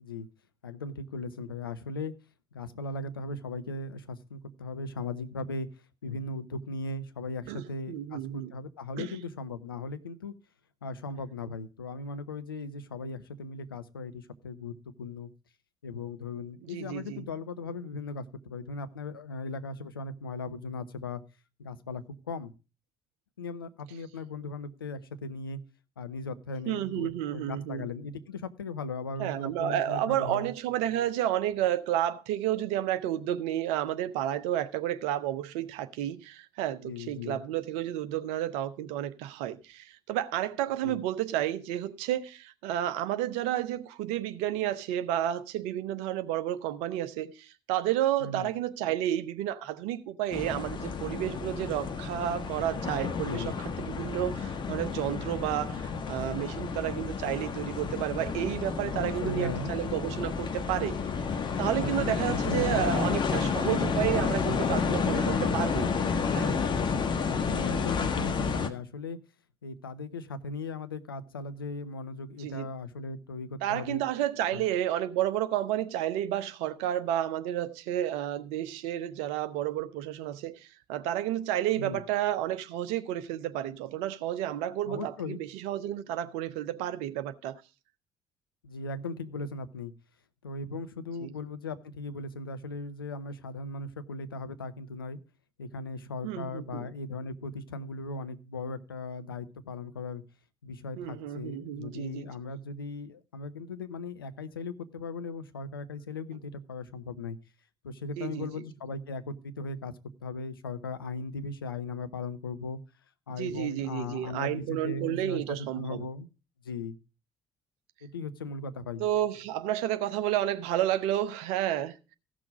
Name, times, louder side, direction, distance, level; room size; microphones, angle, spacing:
voice 1, 0.6-2.1 2.5-5.7 6.0-10.3 10.8-15.3 15.8-21.2 21.6-22.5 23.4-25.6 26.0-30.5 36.8-37.4 40.8-41.0 48.2-48.5 53.3-53.5 58.9-59.7 61.8-62.9 67.3-69.2 69.6-74.0 74.5-74.7 81.8-82.0 84.9-85.4 88.6-89.9 90.4-95.2 95.6-100.2 100.6-107.4 107.8-109.9 110.2-112.8 113.3-116.3 116.6-117.0 118.0-119.0, left 3 dB, 80° left, 0.7 m, -38 dB
voice 2, 7.5-8.5 9.0-9.2 16.6-17.2 26.7-27.9 29.2-61.0 61.3-66.5 72.4-72.7 73.6-87.6 91.2-91.3 96.2-96.9 101.0-102.3 108.2-108.5 113.3-116.0 119.0-122.1, right 12 dB, 65° right, 0.9 m, -31 dB
sound 1, 50.3-68.7, left 5 dB, 40° left, 1.3 m, -30 dB
15.5 x 6.2 x 5.0 m
figure-of-eight pair, 50°, 12 cm